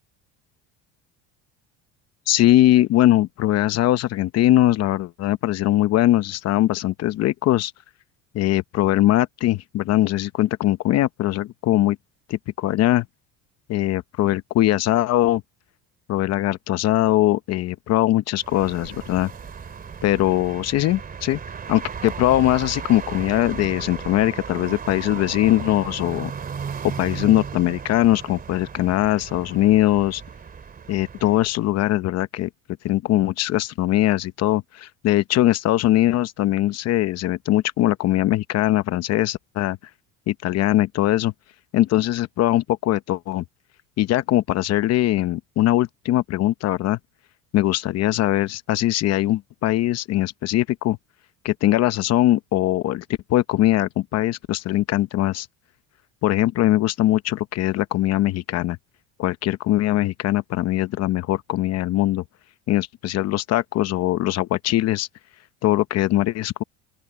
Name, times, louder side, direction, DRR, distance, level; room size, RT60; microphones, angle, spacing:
voice 1, 2.3-7.7 8.3-12.0 12.3-13.1 13.7-15.4 16.1-19.3 20.0-21.4 21.7-26.3 26.8-30.2 30.9-32.5 32.8-39.8 40.3-41.3 41.7-43.4 44.0-47.0 47.5-51.0 51.4-53.0 53.3-55.5 56.2-58.8 59.2-62.2 62.7-65.1 65.6-66.6, left 14 dB, 50° left, 0.8 m, -21 dB
sound 1, 18.3-31.6, right 6 dB, 25° right, 3.0 m, -35 dB
open air
cardioid pair, 130°, 33 cm